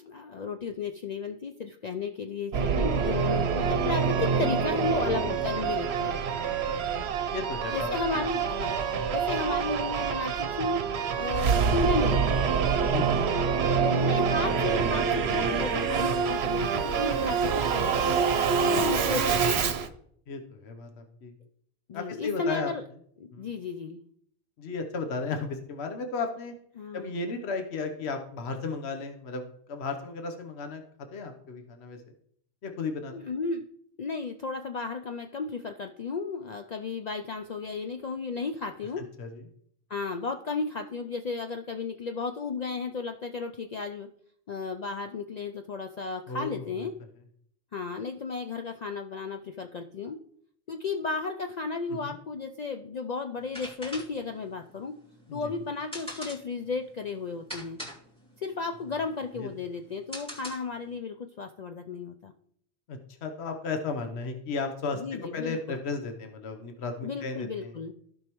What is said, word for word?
अ, रोटी उतनी अच्छी नहीं बनती, सिर्फ़ कहने के लिए चीज़ें जो प्राकृतिक तरीका है वो अलग होता है मुझे लगता है। ये तो है जैसे बात आपकी। हमारी जैसे हमारी मम्मी बनाती थी अ, चूल्हे में, वो अपने हाथ से हाथ से काम लेती थी, अपने हाथ से काम लेती थी। ये तो है बात आपकी। जी, काफ़ी सही इस समय बताया अगर आपने। हुँ। जी, जी, जी। जी, अच्छा बता रहे हैं आप इसके बारे में। तो आपने हाँ। कभी ये नहीं ट्राई किया कि आप बाहर से मँगा लें? मतलब क बाहर से वगैरह से मँगाना खाते हैं आप कभी खाना वैसे? या खुद ही बनाते हो? उहुँ, नहीं, थोड़ा-सा बाहर का मैं कम प्रेफ़र करती हूँ। अ, कभी बाय चांस हो गया, ये नहीं कहूँगी नहीं खाती हूँ। अच्छा जी। हाँ, बहुत कम ही खाती हूँ कि जैसे अगर कभी निकले बहुत ऊब गए हैं तो लगता है चलो ठीक है आज अ, बाहर निकले हैं तो थोड़ा-सा खा लेते ओह! ये हैं। तो है। हाँ, नहीं तो मैं घर का खाना बनाना प्रेफ़र करती हूँ। क्योंकि बाहर का खाना भी हुँ, वो हुँ। आपको जैसे जो बहुत बड़े रेस्टोरेंट की अगर मैं बात करूँ, तो वो जी। भी बना के उसको रेफ्रिजरेट करे हुए होते हैं। सिर्फ़ आपको गरम करके ये वो तो दे है। देते हैं, तो वो खाना हमारे लिए बिल्कुल स्वास्थ्यवर्धक नहीं होता। अच्छा, तो आपका ऐसा मानना है कि आप स्वास्थ्य जी, को जी, पहले बिल्कुल। प्रेफ़रेंस देते हैं मतलब अपनी प्राथमिकताएँ बिल्कुल, देते हैं। बिल्कुल।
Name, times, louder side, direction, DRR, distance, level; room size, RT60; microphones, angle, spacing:
voice 1, 0.0-6.2 7.7-8.8 9.1-10.9 11.2-12.4 13.8-18.3 18.7-19.8 21.9-22.8 23.2-24.0 26.7-27.1 33.1-33.7 34.0-39.1 39.9-44.1 44.5-46.9 47.7-50.2 50.7-55.0 55.3-57.8 58.4-62.3 64.9-65.6 67.0-67.9, left 4 dB, 55° left, 5 dB, 0.5 m, -34 dB
Singing / Musical instrument, 2.5-19.9, right 6 dB, 70° right, 0.9 m, -26 dB
voice 2, 6.0-6.5 7.3-8.3 12.9-13.6 20.3-21.3 21.9-22.7 23.3-23.5 24.6-26.5 26.9-30.8 31.1-32.0 32.6-33.1 39.0-39.4 46.3-46.8 51.9-52.2 55.3-55.5 59.3-59.5 62.9-65.0 65.3-67.7, left 4 dB, 70° left, 5 dB, 1.2 m, -35 dB
sound 1, 53.4-61.0, equal, 5° left, 2.5 m, -43 dB
15.0 x 5.3 x 3.0 m, 0.67 s
omnidirectional pair, 1.1 m